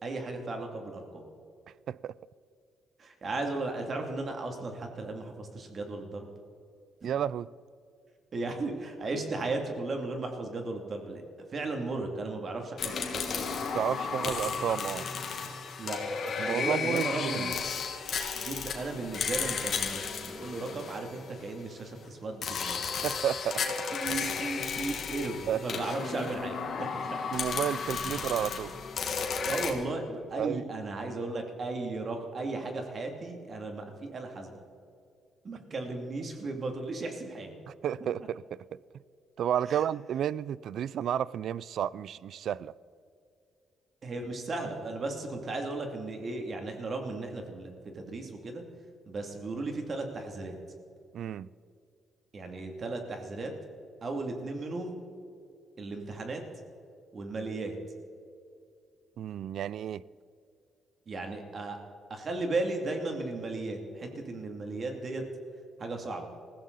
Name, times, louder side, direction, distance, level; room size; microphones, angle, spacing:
voice 1, 0.0-1.2 3.0-6.3 7.0-7.1 8.3-11.2 11.5-13.5 15.8-16.0 16.4-17.6 18.3-22.8 23.9-27.5 29.4-34.6 35.4-37.6 39.7-39.9 44.0-48.6 49.1-50.6 52.3-53.5 54.0-54.9 55.8-56.4 57.1-57.7 61.1-61.8 62.1-65.2 65.8-66.3, right 2 dB, 45° right, 2.7 m, -35 dB
voice 2, 7.0-7.5 13.7-15.1 16.4-17.5 23.0-23.6 25.5-25.8 27.3-28.7 30.4-30.7 37.7-38.7 39.4-42.7 51.1-51.5 59.2-60.0, right 9 dB, 70° right, 0.3 m, -32 dB
sound 1, 12.8-21.6 22.4-29.7, left 6 dB, 60° left, 2.2 m, -34 dB
20.0 x 15.0 x 4.1 m
cardioid pair, 90°, 0 cm